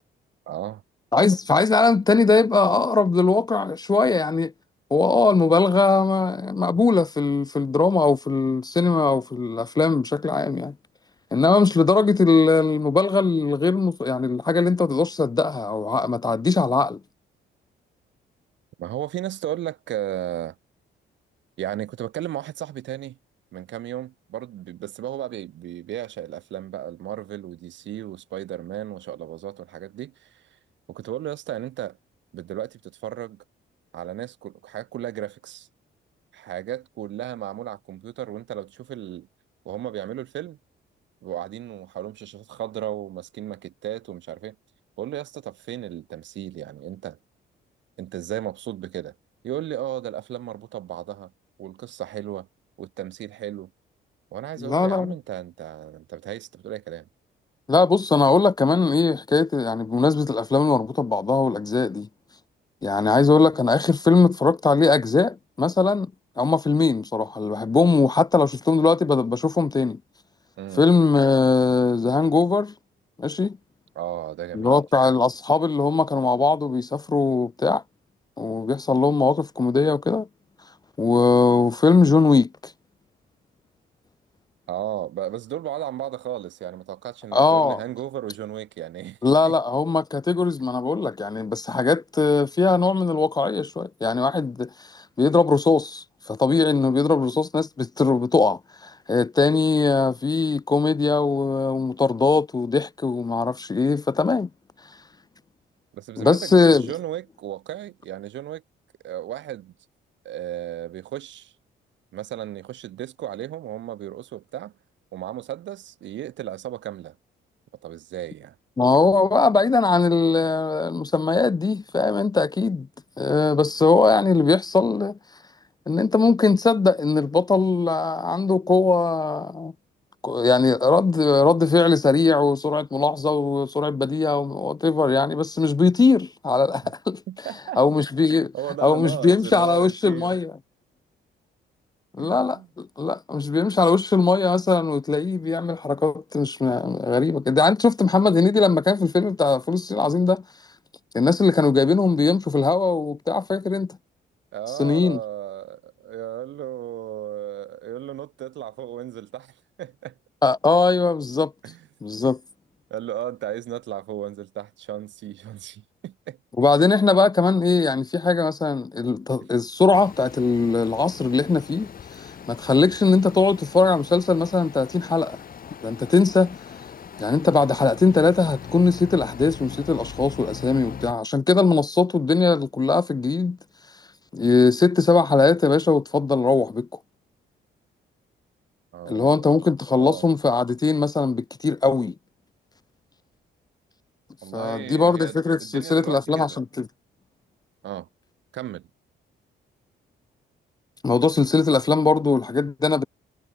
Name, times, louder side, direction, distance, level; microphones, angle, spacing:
voice 1, 0.5-0.8 18.8-20.5 21.6-23.2 23.5-30.4 30.9-32.0 32.3-33.4 33.9-35.7 36.3-39.3 39.6-40.6 41.2-44.6 45.0-47.2 48.0-49.1 49.4-51.3 51.6-52.5 52.8-53.7 54.3-57.1 70.6-70.9 73.9-74.8 84.7-89.2 89.4-89.5 105.9-108.6 109.0-109.7 110.2-111.5 112.1-114.7 115.1-117.2 117.8-118.5 137.3-137.8 138.5-140.4 142.2-142.7 154.5-160.1 161.6-161.8 162.9-166.4 188.9-189.6 190.0-190.3 194.4-196.6 197.8-198.1 198.5-198.9, right 12 dB, 65° right, 0.8 m, -34 dB
voice 2, 1.1-4.5 4.9-10.7 11.3-17.0 54.6-55.1 57.7-62.1 62.8-66.1 66.4-70.0 70.8-72.7 73.2-73.6 74.5-77.8 78.4-80.3 81.0-82.7 87.3-87.8 89.2-104.5 106.2-106.9 118.8-122.9 123.2-125.2 125.9-129.7 130.2-137.2 137.8-138.5 138.8-140.5 142.2-150.4 151.1-153.9 154.8-155.2 160.4-161.5 162.0-162.4 166.6-171.9 172.2-175.4 175.8-176.6 177.2-183.6 184.3-186.9 189.1-192.1 194.5-196.9 201.0-203.1, left 4 dB, 20° left, 0.4 m, -20 dB
sound 1, 169.9-181.1, left 8 dB, 45° left, 1.2 m, -40 dB
cardioid pair, 90°, 20 cm